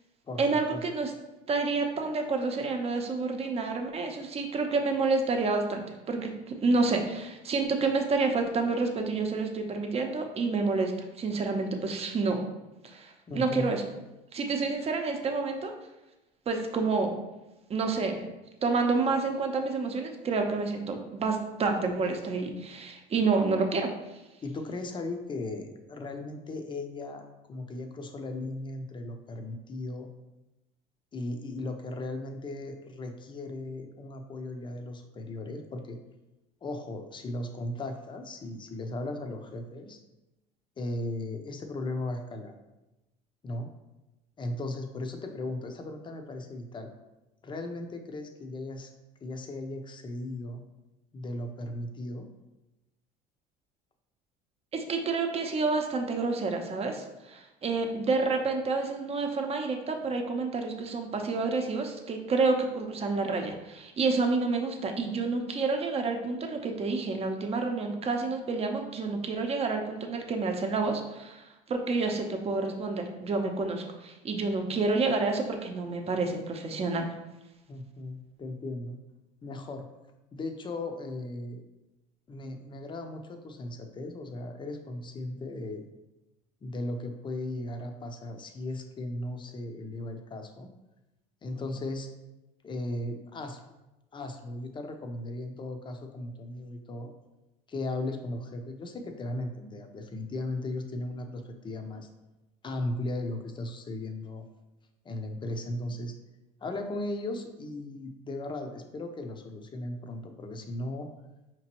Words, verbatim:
por En algo que supuesto. no estaría tan de acuerdo sería en lo de subordinarme. Eso sí creo que me molestaría bastante, porque no sé, siento que me estaría faltando el respeto y yo se lo estoy permitiendo y me molesta. Sinceramente, pues no, no quiero Ujú. eso. Si te soy sincera en este momento, pues como, no sé, tomando más en cuenta mis emociones, creo que me siento bastante molesta y, y no, no lo quiero. ¿Y tú crees algo que realmente ella, como que ya cruzó la línea entre lo permitido y, y lo que realmente requiere un apoyo ya de los superiores? Porque, ojo, si los contactas, si, si les hablas a los jefes, eh, este problema va a escalar, ¿no? Entonces, por eso te pregunto, esta pregunta me parece vital. ¿Realmente crees que ya, hayas- que ya se haya excedido de lo permitido? Es que creo que he sido bastante grosera, ¿sabes? Eh, de repente, a veces no de forma directa, pero hay comentarios que son pasivo-agresivos que creo que cruzan la raya. Y eso a mí no me gusta. Y yo no quiero llegar al punto, lo que te dije, en la última reunión casi nos peleamos, yo no quiero llegar al punto en el que me alcen la voz, porque yo sé que puedo responder, yo me conozco. Y yo no quiero llegar a eso porque no me parece profesional. Ujú, te entiendo. Mejor. De hecho, eh, me, me agrada mucho tu sensatez, o sea, eres consciente de, de lo que puede llegar a pasar si es que no se eleva el caso. Entonces, eh, hazlo, hazlo. Yo te recomendaría en todo caso, como tu amigo y todo, que hables con los jefes. Yo sé que te van a entender. Definitivamente ellos tienen una perspectiva más amplia de lo que está sucediendo en la empresa. Entonces, habla con ellos y de verdad, espero que lo solucionen pronto, porque si no,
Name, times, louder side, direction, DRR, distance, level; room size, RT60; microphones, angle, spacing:
voice 1, 0.4-1.1 1.5-12.5 12.8-13.9 14.3-15.7 16.5-17.1 17.7-18.2 18.6-23.9 54.7-77.1, right 3 dB, 35° right, 4 dB, 0.7 m, -29 dB
voice 2, 13.3-13.7 24.4-30.1 31.1-36.0 36.6-40.0 40.8-42.5 43.4-43.7 44.4-46.9 47.4-48.9 49.2-50.6 51.1-52.3 77.7-79.0 79.4-79.9 80.3-81.6 82.3-85.8 86.6-90.7 91.4-92.1 92.6-93.6 94.1-97.1 97.7-102.1 102.6-104.5 105.0-106.1 106.6-111.1, left 2 dB, 25° left, 5 dB, 0.6 m, -37 dB
5.0 x 3.0 x 2.9 m, 0.99 s
supercardioid pair, 90°, 18 cm